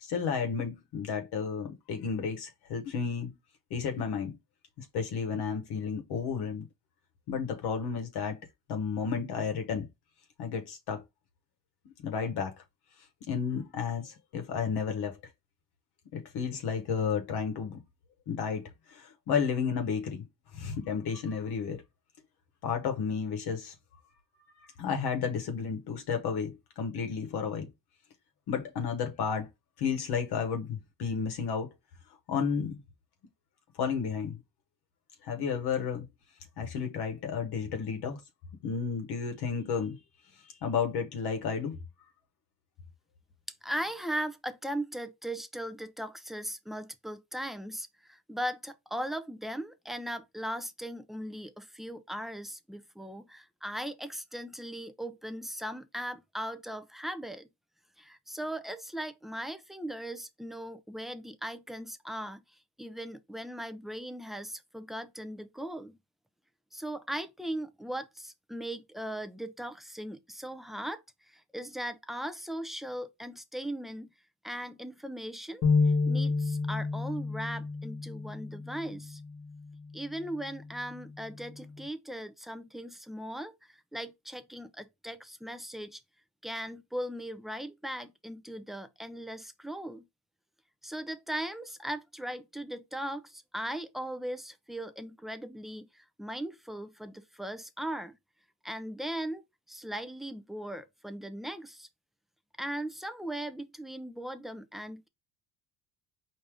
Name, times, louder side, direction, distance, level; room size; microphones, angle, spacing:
voice 1, 0.0-3.4 3.7-4.4 4.8-6.7 7.3-8.4 8.7-9.9 10.4-11.0 12.0-12.5 13.3-15.2 16.1-17.8 18.3-20.3 20.5-21.8 22.6-23.7 24.8-27.7 28.5-29.5 29.8-31.7 32.3-32.8 33.8-34.4 35.2-36.1 36.6-38.2 38.6-40.0 40.6-41.8, left 6 dB, 65° left, 1.0 m, -32 dB
voice 2, 43.6-57.5 58.0-62.4 62.8-66.0 66.7-71.0 71.3-74.1 74.4-75.6 76.0-79.2 79.9-86.0 86.4-90.1 90.8-98.2 98.6-99.4 99.7-101.9 102.6-105.1, right 1 dB, ahead, 0.3 m, -38 dB
sound 1, 75.6-81.9, left 4 dB, 40° left, 1.0 m, -31 dB
4.7 x 2.7 x 3.4 m
cardioid pair, 105°, 43 cm